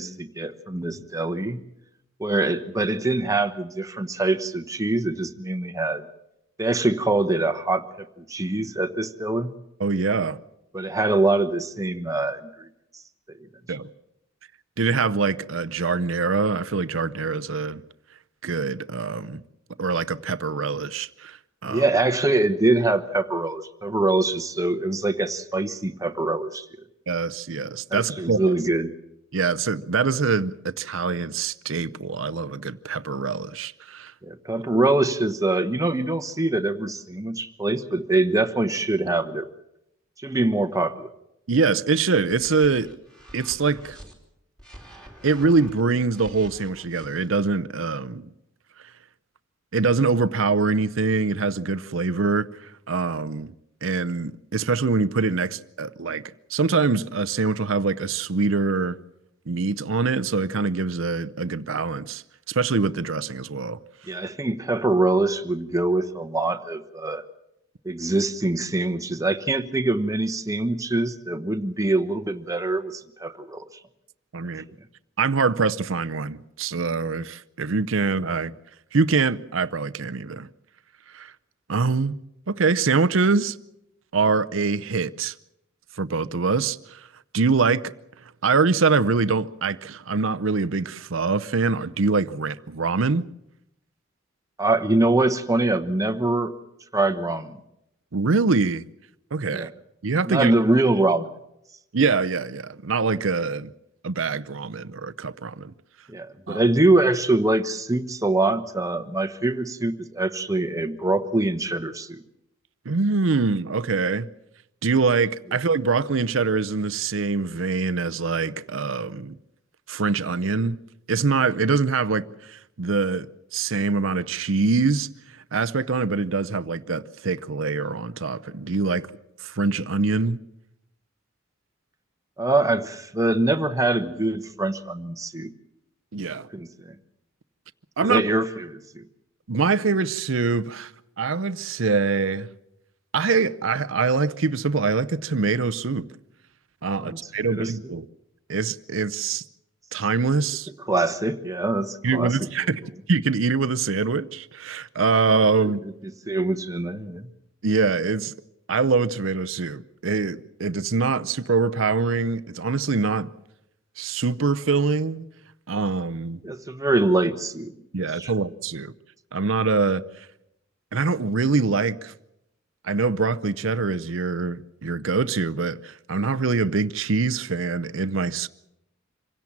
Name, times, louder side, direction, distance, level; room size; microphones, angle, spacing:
voice 1, 0.0-1.6 2.2-6.1 6.6-7.8 8.2-9.5 10.7-12.7 13.3-13.4 21.6-26.7 27.9-28.9 34.2-39.5 40.2-41.1 64.1-67.2 67.8-73.7 94.6-96.5 96.9-97.6 99.5-99.7 100.3-101.3 106.1-112.2 132.4-135.5 136.5-137.0 138.0-139.0 147.0-147.7 150.9-152.3 156.3-157.3 166.4-167.7 168.2-168.3, right 2 dB, 15° right, 1.1 m, -24 dB
voice 2, 9.8-10.4 13.7-13.9 14.8-17.8 18.4-19.4 19.8-21.4 21.6-21.8 27.1-28.4 29.3-34.1 41.5-42.9 43.3-44.0 45.2-48.3 49.7-53.5 53.8-56.2 56.5-59.0 59.5-63.8 74.3-74.7 75.2-78.5 78.9-80.5 81.1-81.3 81.7-82.1 82.5-83.6 84.1-85.3 86.0-87.1 87.3-87.9 88.4-93.3 98.1-98.8 99.3-99.7 100.0-100.5 101.9-103.7 104.0-105.7 106.5-106.6 112.9-114.3 114.8-119.4 119.9-120.8 121.1-123.3 123.5-125.1 125.5-129.1 129.4-130.4 136.1-136.5 138.0-138.2 139.5-140.9 141.2-142.5 143.1-146.1 146.8-148.1 148.5-149.4 149.9-150.7 152.0-152.8 153.1-155.8 157.6-158.3 158.7-163.3 164.0-165.2 165.7-166.4 167.9-168.9 169.3-170.0 170.9-172.1 172.8-178.5, right 4 dB, 80° right, 0.7 m, -24 dB
sound 1, 42.2-44.1 44.6-47.3, equal, 5° left, 3.3 m, -46 dB
26.5 x 17.0 x 7.3 m
head